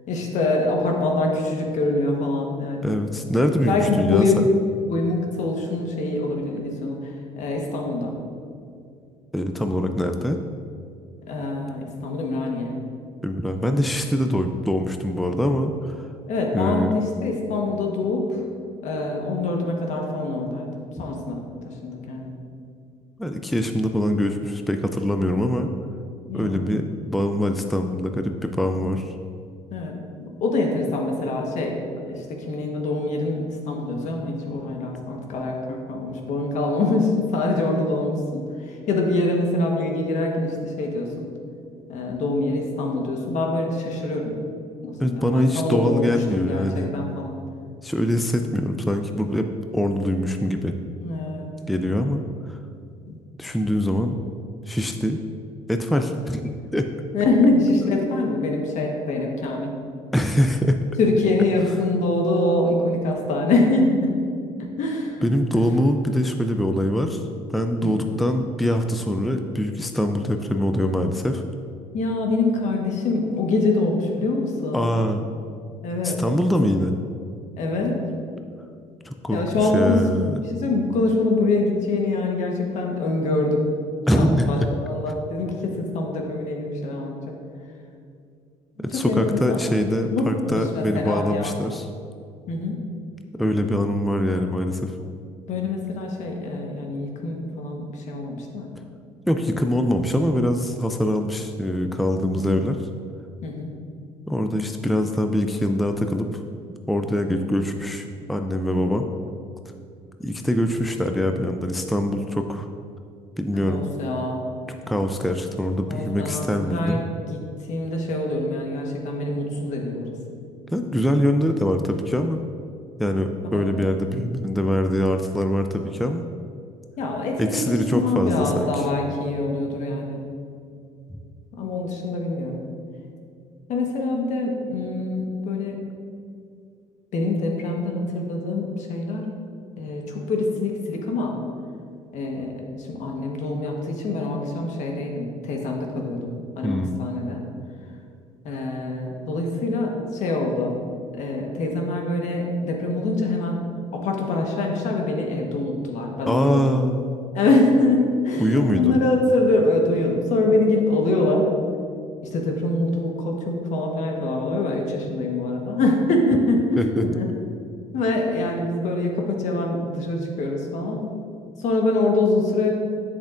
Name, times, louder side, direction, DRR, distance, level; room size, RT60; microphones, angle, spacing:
voice 1, 0.1-3.0 3.7-4.5 4.9-8.1 11.3-12.7 16.3-18.4 18.8-20.7 21.0-21.4 21.6-22.3 26.3-26.7 29.7-31.8 32.1-41.2 41.9-44.4 44.8-47.3 51.0-51.5 53.1-53.2 57.1-59.7 61.0-64.1 64.8-65.6 67.8-68.0 71.9-74.8 75.8-76.2 77.6-78.0 79.3-80.0 80.5-83.6 84.1-84.6 84.8-87.3 88.9-89.6 90.1-91.5 92.5-92.8 95.5-98.7 102.3-102.6 103.4-103.7 107.3-107.4 113.6-114.4 115.9-117.4 117.7-120.1 123.5-123.9 127.0-127.6 127.9-130.2 131.6-132.6 133.7-135.8 137.1-139.3 139.8-141.4 142.1-147.4 148.4-150.8 151.2-153.6 153.9-156.8 157.3-161.5 162.2-167.3 167.9-171.1 171.6-172.7, left 2 dB, 60° left, 1 dB, 1.2 m, -24 dB
voice 2, 2.8-4.5 9.3-10.4 13.2-16.1 16.5-16.9 21.0-21.1 23.2-25.7 26.3-29.1 45.0-46.9 47.8-49.5 49.7-50.7 51.7-52.2 53.4-54.2 54.7-55.2 55.7-56.9 60.1-60.8 65.2-67.2 67.5-71.4 74.7-75.3 76.0-76.9 79.0-80.4 84.1-84.7 88.8-91.9 93.4-94.9 99.3-102.8 104.3-106.3 106.9-109.0 110.2-112.7 113.4-113.8 114.7-117.0 120.7-122.4 123.0-126.2 127.4-128.9 131.1-131.2 146.6-147.0 156.3-157.1 158.4-159.0 166.8-167.0, equal, ahead, 6 dB, 0.4 m, -23 dB
7.9 x 6.9 x 2.5 m, 2.3 s
supercardioid pair, 90°, 13 cm